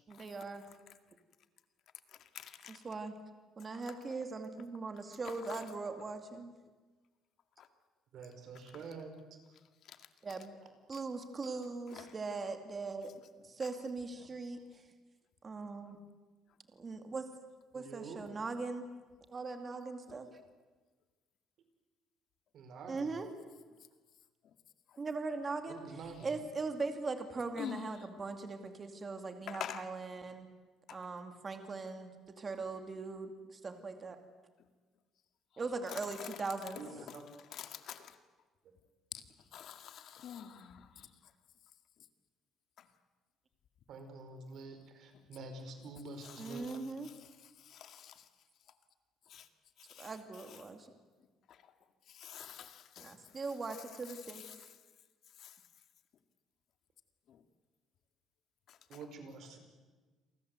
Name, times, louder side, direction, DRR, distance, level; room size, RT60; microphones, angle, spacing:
voice 1, 0.1-0.6 2.7-3.2 3.6-6.5 10.2-10.5 10.9-13.1 13.4-14.8 15.4-16.0 16.8-17.3 17.7-18.9 19.3-20.3 22.9-23.3 25.0-25.8 26.2-30.5 30.9-32.1 32.4-34.2 35.6-36.8 46.4-47.1 50.0-50.9 53.0-54.4, right 3 dB, 25° right, 7 dB, 2.4 m, -40 dB
voice 2, 2.4-2.7 27.6-27.8 29.5-29.8 37.7-38.0 39.5-40.8 47.8-48.1 49.3-49.4 50.0-50.1 52.2-52.7 53.0-53.1, left 9 dB, 50° left, 9 dB, 2.1 m, -44 dB
voice 3, 8.1-9.1 17.7-18.2 22.5-23.2 25.7-26.4 36.8-37.2 43.9-46.7 58.9-59.6, right 3 dB, 55° right, 7 dB, 5.0 m, -47 dB
29.5 x 24.0 x 8.0 m, 1.3 s
cardioid pair, 155°, 0 cm